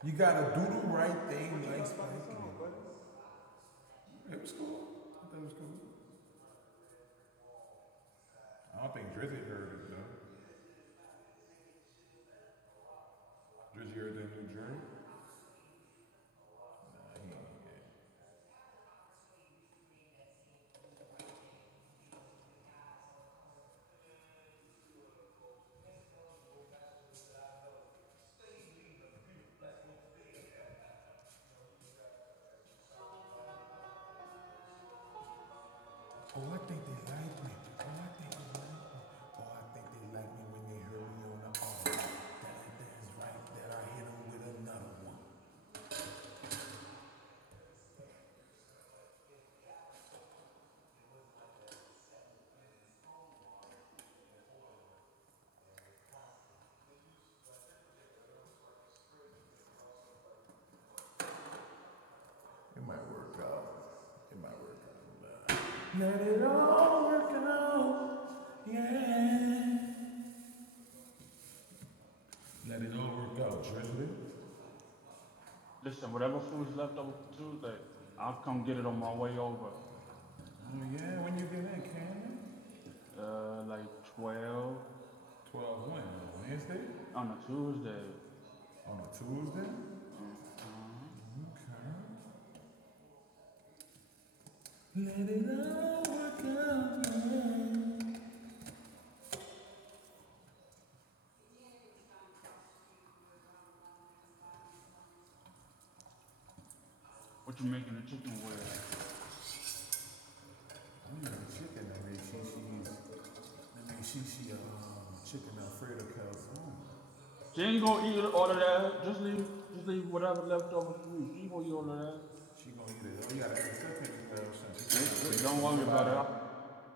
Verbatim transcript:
You gotta do the right thing, like Spike. It was cool. I thought it was cool. I don't think Drizzy heard it though. Drizzy heard that new Journey? Nah, he ain't get Oh, I think they like me. Oh, I think they like me. Oh, I think they like me when they heard me on the auto. That, that's right, that I hit them with another one. It might work out. It might work out. Let it all work out, yeah. Let it all work out, Drizzy. Listen, whatever food's left over for Tuesday, I'll come get it on my way over. Oh yeah, when you get in, Canyon? Uh, like twelve. twelve when? On Wednesday? On a Tuesday. On a Tuesday? Mm-hmm. Okay. Let it all work out, yeah. What you making the chicken with? I'm making chicken that made Shishi, that made Shishi um, chicken Alfredo calzone. She ain't gonna eat all of that. Just leave, just leave whatever left over for you. She ain't gonna eat all of that. She gonna eat it. Oh, you gotta ask her. Don't worry about it.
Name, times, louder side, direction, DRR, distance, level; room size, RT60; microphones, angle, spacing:
voice 1, 0.0-1.8 4.3-4.8 5.3-5.7 8.7-10.0 13.8-14.8 17.2-17.4 36.3-37.3 37.8-38.1 39.4-39.6 39.9-40.2 40.5-42.1 42.4-42.5 43.2-44.8 45.9-46.1 46.4-46.8 59.8-59.9 61.2-61.6 62.8-63.6 64.3-64.7 65.3-67.9 68.7-70.0 72.6-74.2 80.6-82.4 85.5-86.9 88.9-89.8 90.6-90.7 91.3-92.1 94.9-98.1 104.4-104.5 108.6-109.8 111.1-112.9 113.7-115.0 115.5-116.7 122.8-126.2, right 2 dB, 45° right, 4 dB, 1.1 m, -37 dB
voice 2, 1.5-2.9 5.7-6.1 112.1-113.8 117.4-117.8, left 1 dB, 35° left, 3 dB, 1.4 m, -48 dB
sound 1, 33.0-44.0, right 3 dB, 25° right, 1.0 m, -56 dB
voice 3, 75.8-77.8 78.2-79.8 83.1-84.8 87.1-88.2 88.8-89.0 90.2-91.2 107.5-108.7 117.5-122.2 124.9-126.2, right 1 dB, ahead, 4 dB, 0.6 m, -36 dB
14.0 x 13.0 x 7.3 m, 2.7 s
head